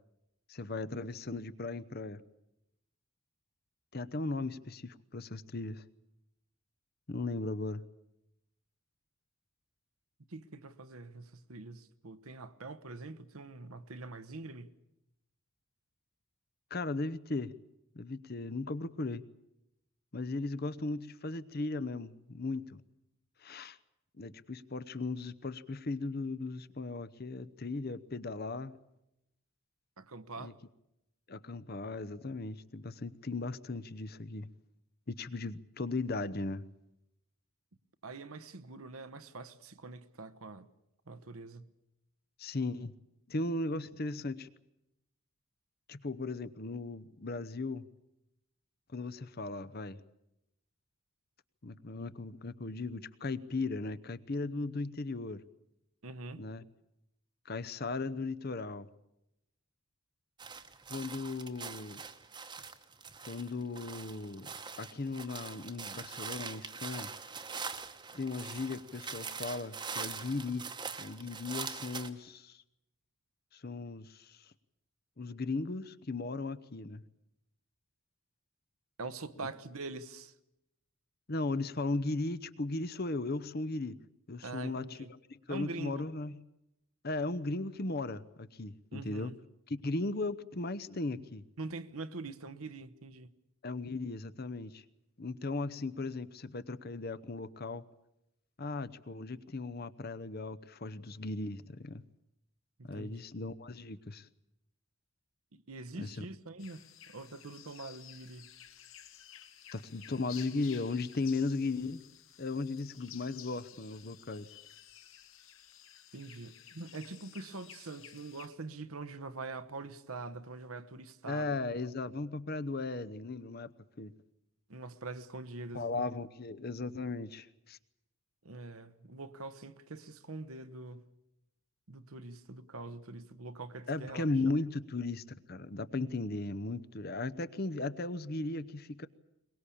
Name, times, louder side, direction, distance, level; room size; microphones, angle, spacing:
voice 1, 0.5-2.2 3.9-5.8 7.1-7.8 16.7-17.5 17.9-19.2 20.1-22.8 23.4-23.8 24.2-28.8 30.4-30.5 31.3-34.5 35.1-36.6 42.4-42.9 43.3-44.5 45.9-47.8 48.9-50.0 51.6-55.4 56.4-56.6 57.4-58.9 60.9-62.0 63.3-64.5 64.8-67.1 68.1-70.7 71.0-72.6 73.5-74.4 75.2-77.0 81.3-84.0 84.3-85.0 85.3-86.4 87.0-89.3 89.8-91.4 93.6-94.8 95.2-97.8 98.6-102.0 102.8-104.3 105.9-106.2 109.7-112.0 112.4-114.5 121.2-123.7 124.0-124.1 125.7-127.8 133.9-139.1, left 3 dB, 45° left, 0.8 m, -37 dB
voice 2, 10.3-14.7 30.0-30.6 38.0-40.7 41.1-41.7 56.0-56.5 79.0-80.3 84.4-85.1 85.5-86.1 88.9-89.4 91.6-93.3 102.8-103.2 105.5-108.5 116.1-121.6 124.7-126.1 128.4-131.1 131.9-134.2, right 3 dB, 75° right, 1.1 m, -44 dB
sound 1, 60.4-72.1, right 5 dB, 20° right, 1.1 m, -43 dB
sound 2, 106.6-118.5, left 10 dB, 65° left, 1.7 m, -54 dB
22.5 x 21.0 x 8.5 m
head